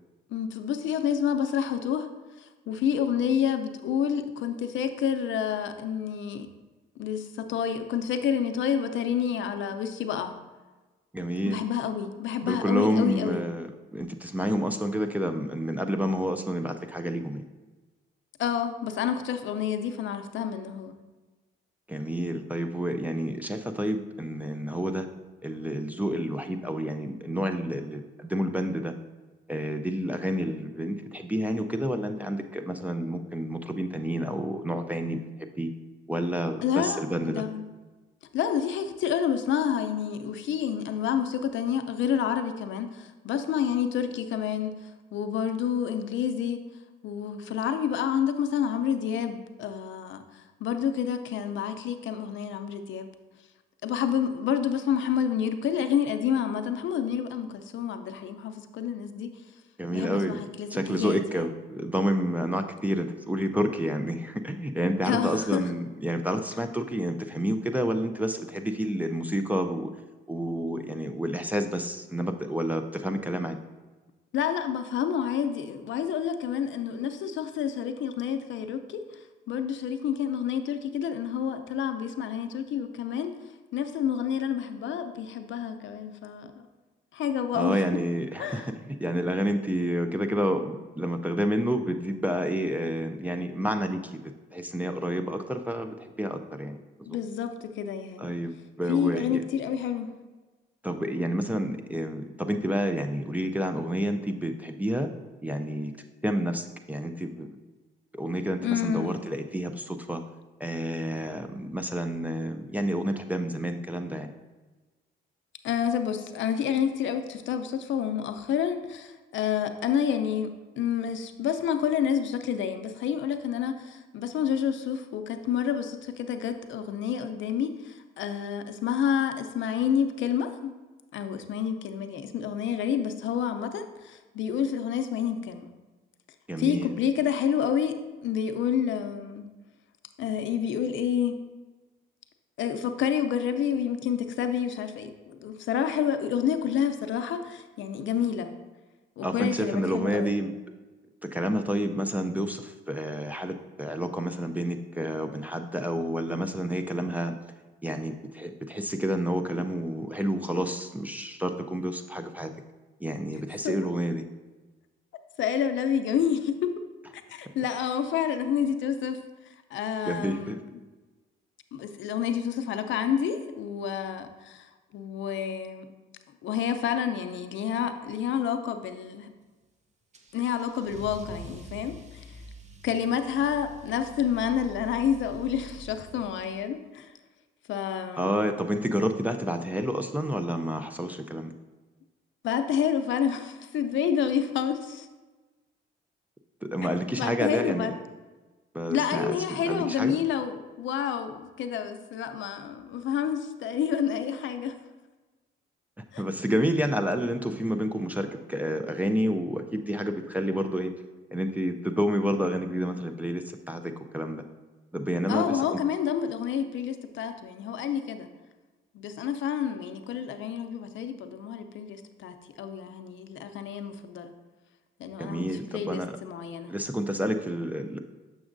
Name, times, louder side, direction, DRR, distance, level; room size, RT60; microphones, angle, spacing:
voice 1, 0.3-2.1 2.4-6.5 7.0-10.4 11.4-13.4 18.4-20.9 36.6-37.7 38.3-44.8 45.1-46.6 47.0-53.1 53.8-59.3 59.9-61.5 65.0-65.6 74.3-83.3 83.7-86.7 87.1-87.8 88.4-88.7 97.1-98.3 98.9-100.1 108.6-109.1 115.6-130.7 131.1-135.7 136.6-139.5 140.2-141.4 142.6-148.5 149.2-150.3 163.6-163.7 165.4-166.7 167.3-169.2 169.7-170.6 171.7-175.9 176.4-179.3 180.3-182.3 182.8-187.1 187.7-188.3 192.4-195.1 197.2-197.9 198.9-204.8 206.1-206.2 215.3-218.3 218.9-224.3 225.0-226.7, left 8 dB, 70° left, 8 dB, 0.5 m, -29 dB
voice 2, 11.1-11.6 12.4-17.4 21.9-25.1 25.4-28.9 29.5-35.7 36.1-37.5 59.8-60.4 60.7-69.9 70.3-73.6 87.5-94.2 94.5-97.1 98.2-99.4 100.8-105.1 105.4-107.6 108.1-110.2 110.6-114.3 136.5-137.0 149.2-150.5 151.2-157.4 157.8-162.5 163.0-164.3 170.1-170.6 188.2-191.5 196.6-197.9 198.7-200.2 206.2-210.9 211.3-214.4 214.9-215.8 225.2-226.1 226.7-228.0, equal, 10° right, 6 dB, 0.4 m, -29 dB
Car / Engine starting / Accelerating revving vroom, 180.1-186.6, equal, 35° right, 0.8 m, -46 dB
6.9 x 6.2 x 2.6 m, 1.2 s
cardioid pair, 90°, 20 cm